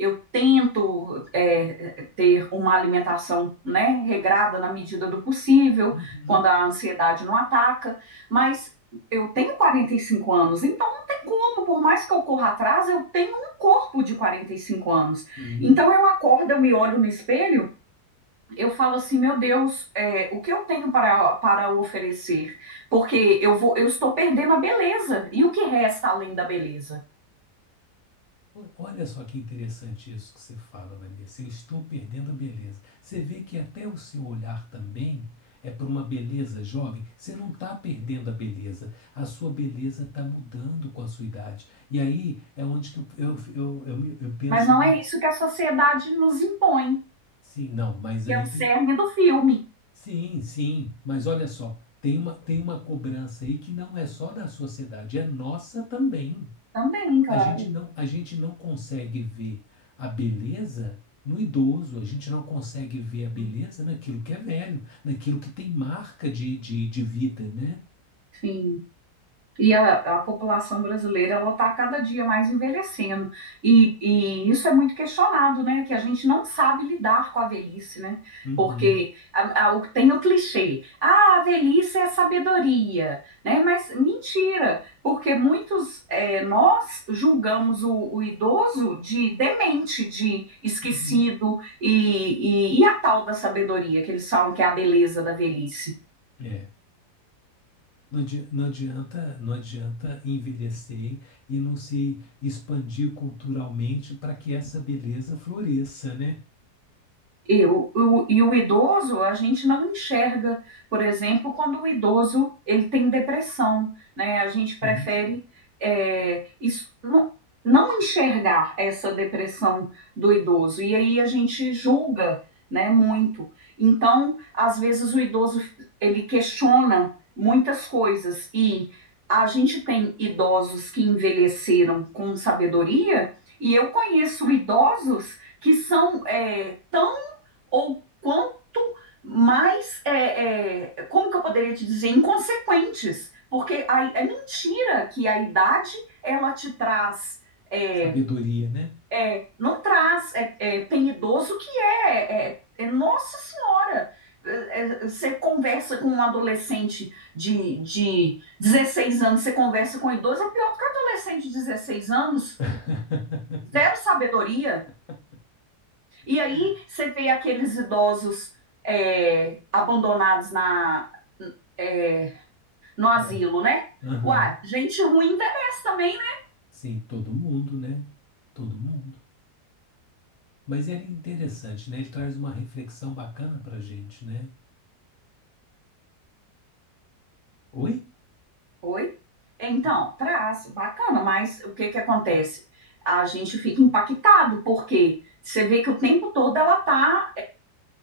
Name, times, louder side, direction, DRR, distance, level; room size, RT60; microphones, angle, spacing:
voice 1, 0.0-1.9 2.2-5.9 6.3-8.7 9.1-17.7 18.6-27.0 44.5-47.0 48.3-49.6 56.7-57.7 63.3-63.5 68.4-68.8 69.6-79.0 79.3-83.2 83.4-95.9 107.5-113.9 114.2-115.4 115.8-117.2 117.6-119.8 120.2-122.4 122.7-123.5 123.8-125.7 126.0-127.1 127.4-128.8 129.3-133.2 133.6-135.3 135.6-137.3 137.7-137.9 138.2-138.5 138.7-138.9 139.2-143.2 143.5-147.1 147.7-148.1 149.1-152.5 152.8-154.0 154.4-158.3 158.6-162.5 163.7-164.8 166.3-168.5 168.8-171.0 171.4-171.5 171.8-172.3 173.0-173.8 174.2-176.4 188.8-189.1 189.6-192.6 193.1-195.1 195.5-197.4, right 1 dB, 55° right, -2 dB, 1.0 m, -22 dB
voice 2, 5.9-6.4 15.4-15.8 28.5-35.3 35.6-45.0 47.4-48.7 50.0-56.5 57.3-61.0 61.2-67.9 78.4-79.0 90.8-91.3 96.4-96.7 98.1-106.4 114.8-115.2 148.0-149.0 162.6-163.8 165.1-165.4 166.5-166.7 173.2-173.4 174.0-174.5 176.7-178.1 178.6-179.2 180.7-184.5 187.7-188.0, left 3 dB, 65° left, 2 dB, 0.9 m, -30 dB
3.1 x 2.2 x 2.5 m, 0.30 s
omnidirectional pair, 1.8 m